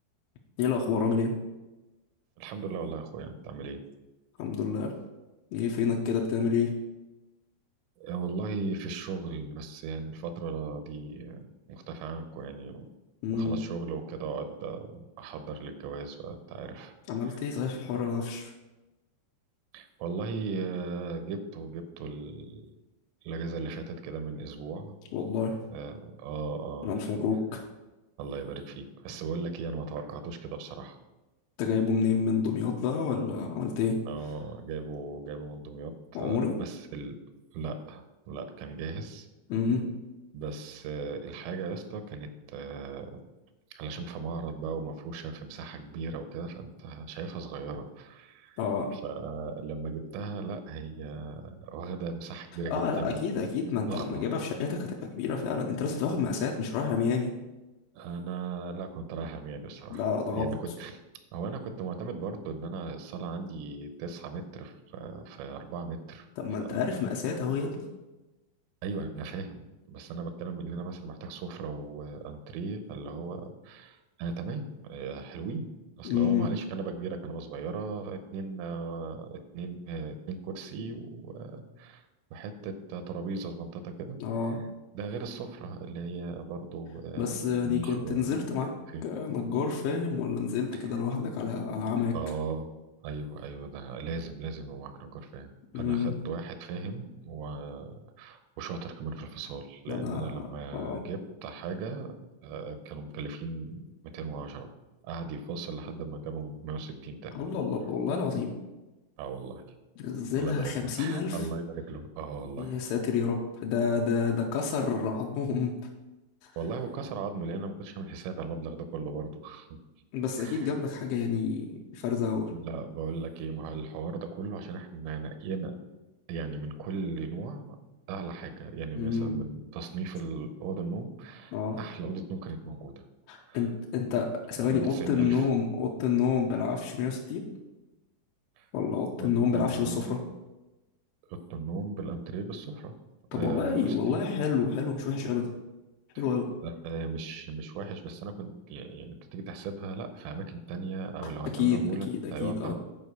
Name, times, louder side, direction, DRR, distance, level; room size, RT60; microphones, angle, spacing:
voice 1, 0.6-1.3 4.4-4.9 5.5-6.8 13.2-13.6 17.1-18.5 25.1-25.6 26.8-27.6 31.6-34.0 36.1-36.5 39.5-39.9 48.6-48.9 52.7-57.3 59.9-60.5 66.4-67.8 76.0-76.5 84.2-84.6 87.2-88.7 89.0-92.2 95.7-96.2 99.9-100.5 100.7-101.0 107.4-108.5 110.0-111.4 112.6-115.8 120.1-122.5 128.9-129.4 131.5-131.8 133.3-137.4 138.7-140.2 143.3-145.5 146.2-146.5 151.5-152.7, left 6 dB, 85° left, -1 dB, 3.1 m, -29 dB
voice 2, 2.4-3.8 8.0-12.8 13.3-16.9 17.2-17.4 19.7-22.7 23.2-24.9 25.7-27.0 28.2-31.0 34.1-37.2 37.5-39.3 40.3-43.2 43.7-48.6 48.9-53.5 53.9-54.3 58.0-60.1 60.3-61.0 61.3-66.3 66.6-66.8 68.8-82.0 82.3-84.2 84.4-84.6 84.9-88.4 88.9-89.1 90.7-90.9 92.1-92.7 93.0-95.5 95.8-102.1 102.4-104.7 105.0-107.5 109.2-109.8 110.4-112.8 116.6-119.8 120.4-120.7 122.5-125.8 126.3-127.8 128.1-133.1 133.5-133.7 134.7-135.5 138.6-138.7 139.2-140.3 141.3-142.9 143.3-144.2 146.2-146.3 146.6-152.7, right 4 dB, 85° right, 8 dB, 3.4 m, -37 dB
9.7 x 4.7 x 6.8 m, 1.1 s
omnidirectional pair, 5.6 m